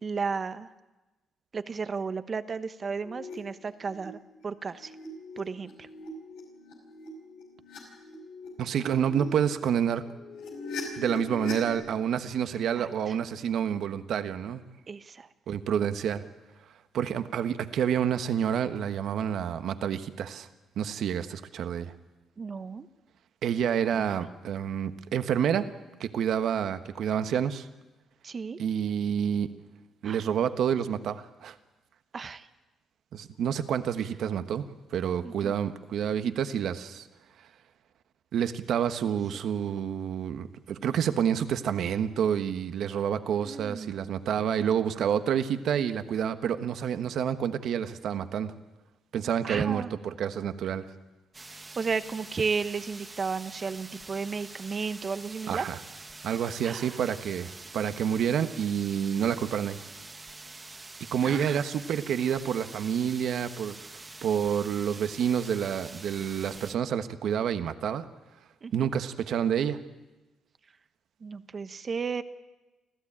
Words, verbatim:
la, la que se robó la plata del Estado y demás tiene hasta casar por cárcel, por ejemplo. Sí, no, no puedes condenar de la misma manera a un asesino serial o a un asesino involuntario, ¿no? Exacto. O imprudencial. Por ejemplo, aquí había una señora, la llamaban la Mataviejitas. No sé si llegaste a escuchar de ella. No. Ella era um, enfermera que cuidaba, que cuidaba ancianos. Sí. Y les robaba todo y los mataba. Ay. No sé cuántas viejitas mató, pero cuidaba, cuidaba viejitas y las... les quitaba su, su... creo que se ponía en su testamento y les robaba cosas y las mataba y luego buscaba otra viejita y la cuidaba, pero no sabían, no se daban cuenta que ella las estaba matando. Pensaban que habían muerto por causas naturales. O sea, como que les inyectaba, no sé, algún tipo de medicamento o algo similar. Ajá, algo así, así para que, para que murieran y no la culparan a ella. Y como ella era súper querida por la familia, por, por los vecinos de, la, de las personas a las que cuidaba y mataba, nunca sospecharon de ella. No puede ser.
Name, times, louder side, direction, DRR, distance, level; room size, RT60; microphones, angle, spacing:
voice 1, 0.0-0.7 1.5-4.2 4.4-4.9 5.4-5.7 12.8-12.9 14.9-15.3 22.4-22.9 24.0-24.1 28.2-28.6 30.0-30.2 32.1-32.5 35.2-35.5 43.4-44.1 49.4-49.9 51.8-55.6 56.6-56.9 61.2-61.6 68.6-68.9 71.2-72.2, right 5 dB, 40° right, 11 dB, 1.1 m, -33 dB
sound 1, 3.0-3.3 3.6-4.1 4.5-9.6 9.9-11.7, left 2 dB, 90° left, 5.3 m, -41 dB
voice 2, 8.6-10.0 11.0-14.6 15.5-16.2 16.9-20.5 20.8-21.9 23.4-25.7 26.0-27.7 28.6-29.5 30.0-31.6 33.1-34.7 34.9-37.1 38.3-48.5 49.1-50.9 55.5-55.8 56.2-59.9 61.1-68.0 68.7-69.8, right 8 dB, 70° right, 9 dB, 1.3 m, -28 dB
sound 2, 51.3-66.7, right 3 dB, 25° right, 1.3 m, -46 dB
26.0 x 15.5 x 8.7 m, 1.1 s
cardioid pair, 90°, 0 cm